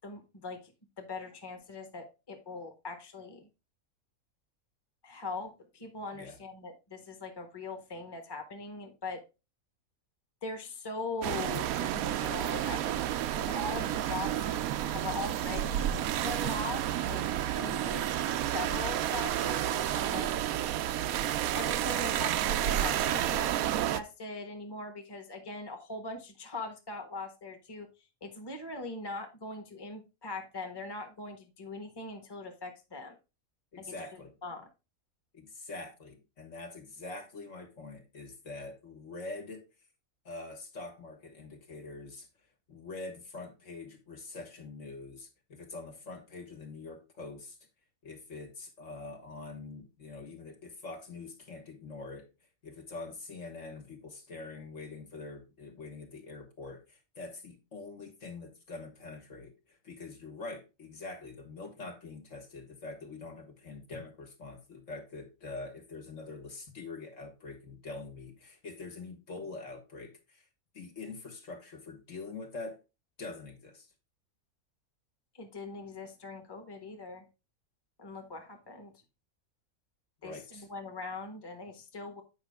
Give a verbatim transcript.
the like the better chance it is that it will actually help people understand yeah. that this is like a real thing that's happening. But they're so anymore because again a whole bunch of jobs got lost there too. It's literally not going to impact them. They're not going to do anything until it affects them. Exactly. Exactly. And that's exactly my point, is that red uh, stock market indicators, red front page recession news, if it's on the front page of the New York Post, if it's uh, on, you know, even if, if Fox News can't ignore it, if it's on C N N, people staring, waiting for their, waiting at the airport, that's the only thing that's going to penetrate. Because you're right, exactly. The milk not being tested, the fact that we don't have a pandemic response, the fact that uh, if there's another listeria outbreak in deli meat, if there's an Ebola outbreak, the infrastructure for dealing with that doesn't exist. It didn't exist during COVID either. And look what happened. They right. still went around and they still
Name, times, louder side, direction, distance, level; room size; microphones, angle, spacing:
voice 1, 0.0-0.7 1.0-3.5 5.0-9.2 10.4-12.8 13.3-14.6 14.8-17.2 17.5-18.1 18.5-20.3 21.5-27.9 28.2-33.2 33.8-33.9 34.4-34.7 75.4-77.2 78.0-78.9 80.2-82.2, left 3 dB, 20° left, 1.2 m, -41 dB
sound 1, 11.2-24.0, right 11 dB, 80° right, 1.0 m, -31 dB
voice 2, 17.5-17.8 33.7-34.3 35.3-39.6 40.3-42.3 42.7-47.6 48.0-52.3 52.6-70.4 70.7-72.8 73.2-73.9 80.2-80.7, left 3 dB, 60° left, 1.8 m, -44 dB
8.7 x 5.3 x 3.5 m
omnidirectional pair, 1.5 m